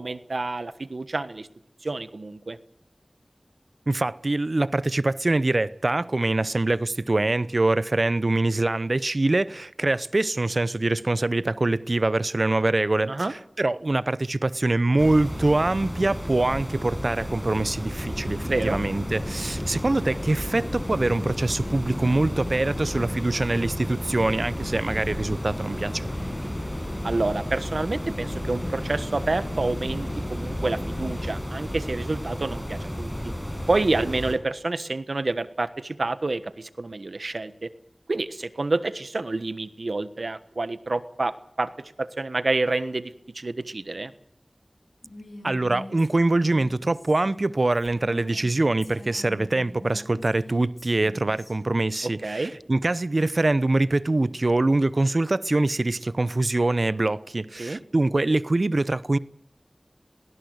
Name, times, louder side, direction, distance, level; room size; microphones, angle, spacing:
voice 1, 0.0-1.5 1.8-2.6 13.1-13.3 18.4-18.8 27.0-33.3 33.7-37.7 38.1-41.7 42.0-44.1 52.2-52.5 57.6-57.8, right 2 dB, 80° right, 1.3 m, -28 dB
voice 2, 3.9-26.1 26.4-26.5 45.4-59.2, right 2 dB, 65° right, 0.7 m, -24 dB
sound 1, 15.0-34.3, equal, 10° left, 6.0 m, -33 dB
sound 2, 18.0-31.3, left 1 dB, 45° left, 1.5 m, -37 dB
Female speech woman speaking, 45.0-48.5 48.8-51.5, left 1 dB, 75° left, 7.2 m, -43 dB
20.0 x 18.5 x 8.1 m
wide cardioid pair, 40°, 0 cm